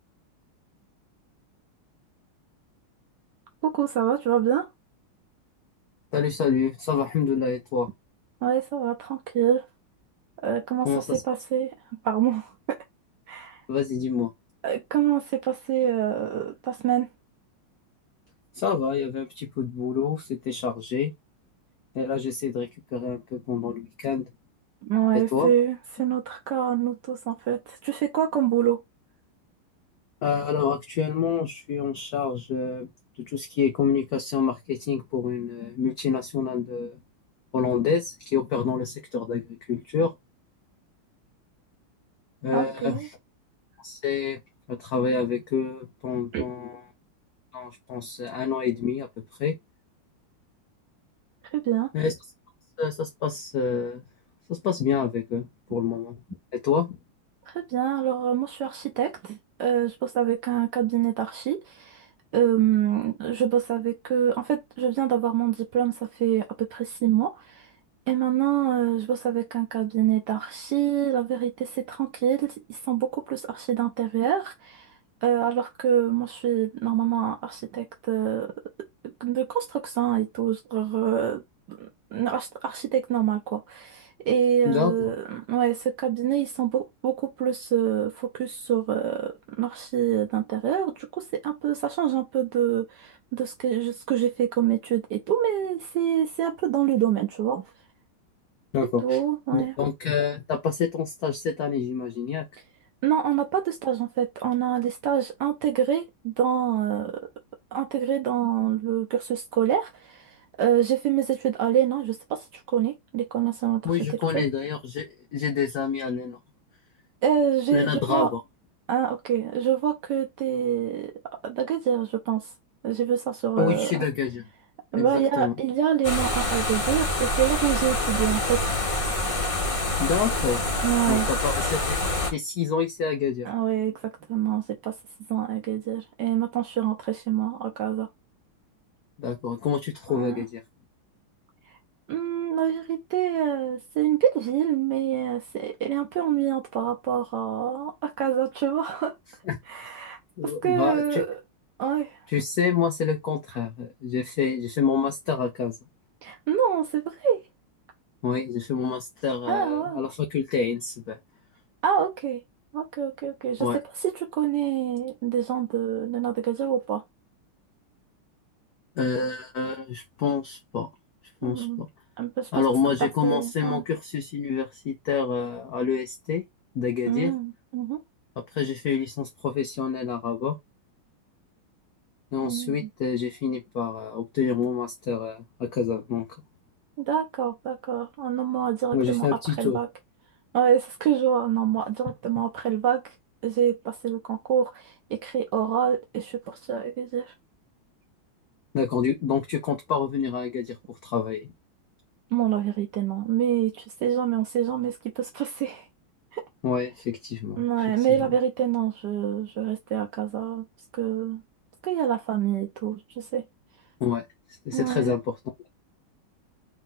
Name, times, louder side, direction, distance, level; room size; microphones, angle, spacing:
voice 1, 3.6-4.7 8.4-9.6 10.4-11.7 12.0-12.8 13.3-13.6 14.6-17.1 24.8-28.8 42.5-43.1 46.3-46.5 51.5-51.9 57.5-62.1 62.3-67.7 68.1-74.9 75.2-78.5 79.2-81.4 81.7-97.6 99.0-99.7 103.0-107.1 107.7-110.3 110.6-113.8 114.3-114.4 117.2-118.3 118.9-121.1 121.4-122.5 122.8-123.9 124.9-128.8 130.8-131.3 133.4-134.0 134.3-134.9 135.3-138.1 140.1-140.4 142.1-149.1 149.7-150.2 150.4-151.3 151.8-152.2 156.2-157.4 159.5-160.0 161.8-162.4 162.7-167.0 171.4-171.8 172.2-172.5 173.2-173.8 177.1-178.0 182.4-182.9 187.0-189.3 189.6-189.9 190.5-193.1 193.4-197.3 202.3-205.8 206.3-206.4 207.6-210.6 211.0-211.4 211.8-213.4 214.7-215.1, right 10 dB, 75° right, 1.0 m, -26 dB
voice 2, 6.1-7.9 10.8-11.2 13.7-14.3 18.5-21.1 21.9-24.3 25.1-25.5 30.2-32.9 33.2-37.0 37.5-40.1 42.4-43.1 43.8-44.4 44.7-46.8 47.5-49.1 49.4-49.6 51.9-52.1 52.8-54.0 54.5-56.2 56.5-57.0 84.6-85.1 98.7-99.2 99.5-102.5 113.8-116.4 117.7-118.4 123.6-124.4 125.0-125.5 130.0-130.6 131.1-133.5 139.2-140.6 149.5-149.9 150.4-151.2 152.3-155.8 158.2-161.2 163.6-163.8 169.0-170.9 171.4-171.9 172.5-176.4 176.7-177.3 178.5-180.6 182.3-186.3 188.9-189.8 198.7-200.8 201.0-201.5 206.6-207.6 208.0-208.1 214.0-214.2 214.7-215.3, left 6 dB, 85° left, 0.8 m, -27 dB
Forest light wind through the leaves, 126.0-132.3, left 2 dB, 45° left, 0.4 m, -26 dB
3.5 x 2.7 x 3.9 m
omnidirectional pair, 2.3 m